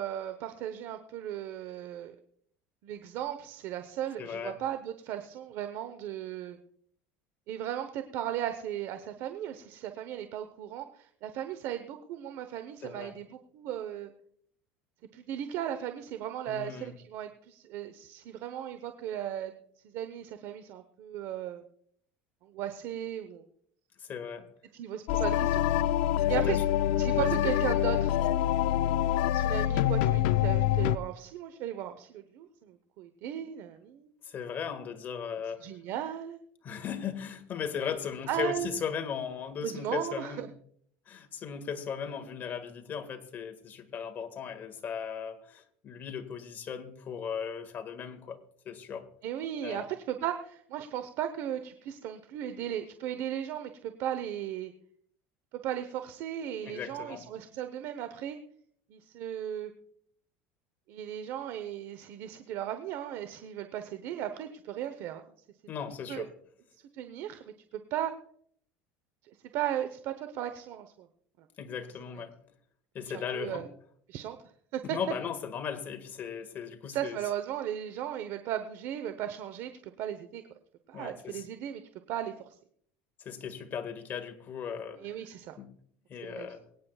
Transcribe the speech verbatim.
heu, partager un peu le l'exemple, c'est la seule, C'est je vois vrai. pas d'autre façon vraiment de et vraiment peut-être parler à ses à sa famille aussi, si sa famille elle est pas au courant. La famille, ça aide beaucoup. Moi, ma famille, C'est ça m'a vrai. aidé beaucoup, heu, c'est plus délicat la famille, c'est vraiment la celles Mmh. qui vont être plus, heu, si vraiment ils voient que, heu, ses amis et sa famille sont un peu, heu, angoissés ou C'est vrai. peut-être qu'ils vont se poser la question et après s s'ils voient que quelqu'un d'autre son ami ou quoi qui lui dit: «Tu es tu es allé voir un psy?» «Moi, je suis allé voir un psy l'autre jour, ça m'a beaucoup aidé, nanani» C'est vrai, hein, de dire, heu «C'est génial!» non, mais c'est vrai de se montrer «Ah, aussi soi-même en de se montrer heureusement!» soi-même se montrer soi-même en vulnérabilité, en fait, c'est c'est super important et ça lui, le positionne pour, heu, faire de même, quoi, c'est sûr. Et oui, Heu après tu peux pas moi, je pense pas que tu puisses non plus aider les tu peux aider les gens, mais tu peux pas les tu peux pas les forcer et les gens, ils sont Exactement. responsables d'eux-mêmes après. Ils se et les gens et s'ils décident de leur avenir, hein et s'ils veulent pas s'aider, après tu peux rien faire, hein. C'est c'est Non, tout tu c'est sûr. peux soutenir, mais tu peux pas c'est c'est pas, heu, c'est pas à toi de faire l'action en soi. Voilà, c'est Exactement, ouais et je suis c'est un là le peu, heu, méchante. non, bah, non, c'est normal, c'est et puis c'est c'est du coup, Ça c'est c malheureusement, les gens, ils veulent pas bouger, ils veulent pas changer, tu peux pas les aider, quoi. Tu peux pas Ouais, tu c'est peux les c aider, mais tu peux pas les forcer. c'est ce qui est super délicat du coup, heu c'est oui, c'est ça, et c'est vrai heu aussi.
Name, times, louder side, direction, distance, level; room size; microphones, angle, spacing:
voice 1, 0.0-2.2 2.8-6.6 7.5-14.1 15.1-19.5 19.9-21.6 22.4-23.4 24.7-26.0 26.3-26.6 27.0-28.2 29.3-34.1 35.6-36.4 38.3-38.8 39.6-40.5 49.2-54.7 55.6-58.4 58.9-59.7 60.9-65.2 66.1-66.3 66.9-67.4 67.7-68.1 69.5-71.1 73.1-73.7 74.1-74.4 74.7-75.0 76.9-80.4 80.9-81.8 82.1-82.3 85.0-85.5 86.2-86.5, right 11 dB, 60° right, 1.0 m, -36 dB
voice 2, 4.2-4.6 12.8-13.2 16.5-16.9 24.0-24.5 26.4-26.6 27.2-27.3 34.2-35.6 36.6-40.5 41.1-48.4 48.7-49.1 49.6-49.9 56.7-57.3 65.7-66.3 71.6-72.4 72.9-73.7 74.8-77.2 80.9-81.4 83.2-85.1 85.6-85.7 86.1-86.6, left 7 dB, 35° left, 1.8 m, -37 dB
sound 1, 25.1-31.0, left 12 dB, 80° left, 0.5 m, -26 dB
24.0 x 9.6 x 2.4 m
supercardioid pair, 125°, 5 cm